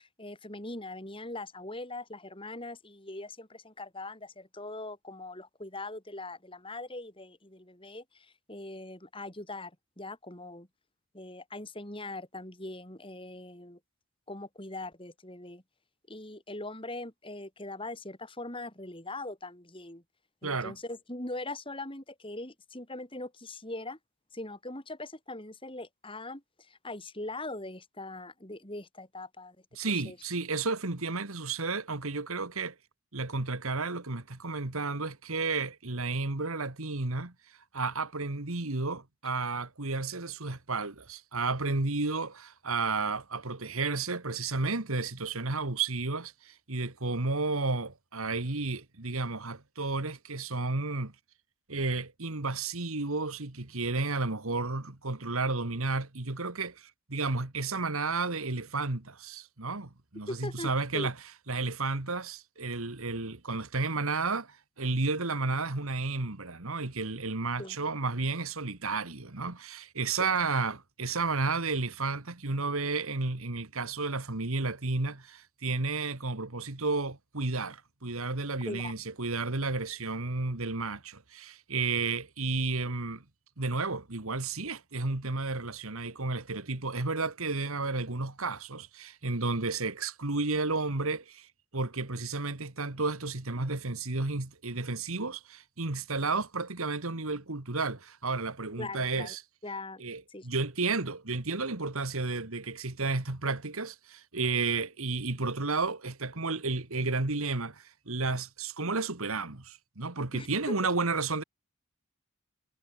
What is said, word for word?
eh, femenina, venían las abuelas, las hermanas y ellas siempre se encargaban de hacer todo como los cuidados de la, de la madre y, de, y del bebé, eh, a ayudar, ¿ya? Como eh, a enseñar también eh, cómo cuidar de este bebé. Y el hombre eh, quedaba de cierta forma relegado también. Claro. Entonces no era solamente que él simplemente no quisiera, sino que muchas veces también se le ha aislado de esta, de, de esta etapa. De este sí, proceso. Sí, eso definitivamente sucede, aunque yo creo que la contracara de lo que me estás comentando es que la hembra latina ha aprendido a cuidarse de sus espaldas, ha aprendido a, a protegerse precisamente de situaciones abusivas y de cómo hay, digamos, actores que son eh, invasivos y que quieren a lo mejor controlar, dominar. Y yo creo que, digamos, esa manada de elefantas, ¿no? No sé si tú sabes que la, las elefantas, el, el, cuando están en manada, el líder de la manada es una hembra, ¿no? Y que el, el macho más bien es solitario, ¿no? Esa, esa manada de elefantas que uno ve en, en el caso de la familia latina tiene como propósito cuidar, cuidar de la violencia, cuidar de la agresión del macho. Eh, y um, de nuevo, igual sí es, es un tema de relación ahí con el estereotipo. Es verdad que deben haber algunos casos en donde se excluye al hombre porque precisamente están todos estos sistemas defensivos, inst defensivos instalados prácticamente a un nivel cultural. Ahora, la pregunta claro, es, claro, ya, eh, sí. yo entiendo, yo entiendo la importancia de, de que existan estas prácticas eh, y, y por otro lado está como el, el, el gran dilema, las, ¿cómo las superamos? ¿No? Porque tienen una buena razón de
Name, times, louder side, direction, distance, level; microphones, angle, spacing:
voice 1, 0.0-10.7 11.1-13.8 14.3-15.6 16.1-20.0 20.4-24.0 24.3-29.6 29.8-30.2 60.3-61.1 67.6-67.8 70.2-70.3 78.7-78.9 98.8-99.3 99.6-100.0 100.3-100.5 110.3-110.8, left 2 dB, 25° left, 4.5 m, -41 dB
voice 2, 20.4-20.7 29.8-32.8 33.1-37.3 37.7-51.1 51.7-61.1 61.5-83.2 83.6-91.5 91.7-99.4 100.0-111.4, right 3 dB, 70° right, 2.0 m, -32 dB
head